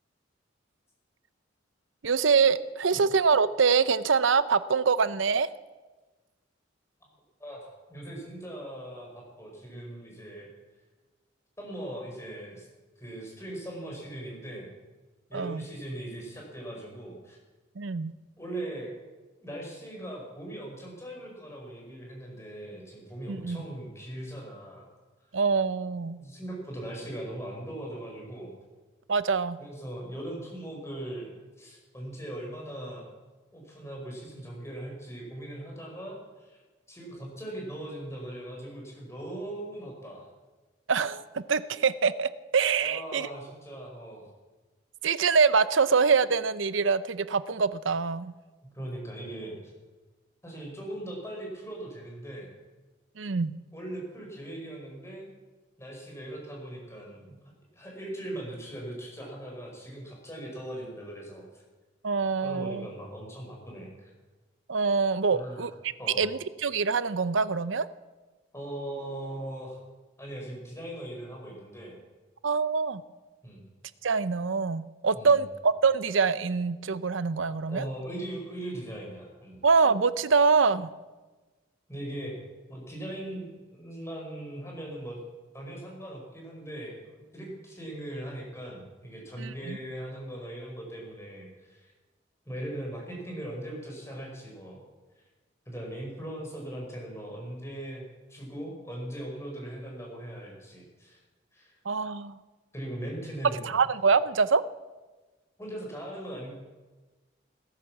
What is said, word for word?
요새 회사 생활 어때? 괜찮아? 바쁜 거 같네? 아, 요새 진짜 바빠. 지금 이제 썸머 이제 스- 그 스프링 썸머 시즌인데 여름 어, 시즌이 이제 시작돼가지고 응, 원래 날씨가 봄이 엄청 짧을 거라고 얘기를 했는데 지금 봄이 응, 응. 엄청 길잖아. 어, 생각보다 날씨가 너무 안 더워져가지고 맞아. 그래서 여름 품목을 언제 얼마나 오픈하고 시즌 전개를 할지 고민을 하다가 지금 갑자기 더워진다 그래가지고 지금 너무 바빠. 어떡해. 와, 이게 진짜, 어, 시즌에 맞춰서 해야 되는 일이라 되게 바쁜가 보다. 그러니까 이게 사실 조금 더 빨리 풀어도 되는데, 응, 원래 풀 계획이었는데, 날씨가 이렇다 보니까 한 일주일만 늦추자, 늦추자 하다가 지금 갑자기 더워진다 그래서 하다 어, 보니까 막 엄청 바쁘네. 어, 뭐, 아, 어, 엠디, 쪽 일을 하는 건가, 그러면? 어, 아니야, 지금 디자이너 일을 하고 있는데, 어, 음, 디자이너. 어떤, 음, 어떤 디자인 쪽을 하는 거야, 그러면? 어, 의류, 의류 디자인이야. 음. 와, 멋지다. 근데 이게 뭐 디자인만 하면은 뭐 전혀 상관없긴 한데 디렉팅을 하니까 이게 음, 전개하는 거나 이런 것 때문에 뭐 예를 들면 마케팅을 언제부터 시작할지 뭐 그다음에 인플루언서들한테는 뭐 언제 주고 언제 업로드를 해달라고 해야 할지 아, 그리고 까지 다 멘트는 하는 거야, 혼자서? 혼자서 다 하는 건 아니고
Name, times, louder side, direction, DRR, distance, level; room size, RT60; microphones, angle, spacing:
voice 1, 2.0-5.5 15.3-15.6 17.8-18.1 23.3-23.6 25.3-26.2 29.1-29.6 40.9-43.3 45.0-48.3 53.2-53.5 62.0-62.9 64.7-65.7 66.2-67.9 72.4-73.0 74.0-77.8 79.6-80.9 89.4-89.8 101.9-102.4 103.6-104.6, right 5 dB, 80° right, 16 dB, 0.7 m, -25 dB
voice 2, 7.4-10.5 11.6-12.7 13.0-14.7 15.3-17.4 18.4-18.9 19.4-24.8 26.2-28.5 29.6-33.1 33.5-36.6 36.9-40.3 42.8-44.3 48.6-49.6 50.4-52.5 53.7-55.3 55.8-57.4 57.7-61.6 62.4-64.1 65.3-65.6 66.0-66.2 68.5-69.8 70.2-72.0 73.4-73.6 75.1-75.4 77.6-79.6 81.9-82.3 82.7-85.2 85.5-91.9 92.4-94.8 95.2-95.3 95.6-101.2 101.5-101.7 102.7-103.7 105.6-106.5, right 1 dB, 15° left, -1 dB, 4.8 m, -39 dB
17.0 x 11.0 x 7.3 m, 1.2 s
head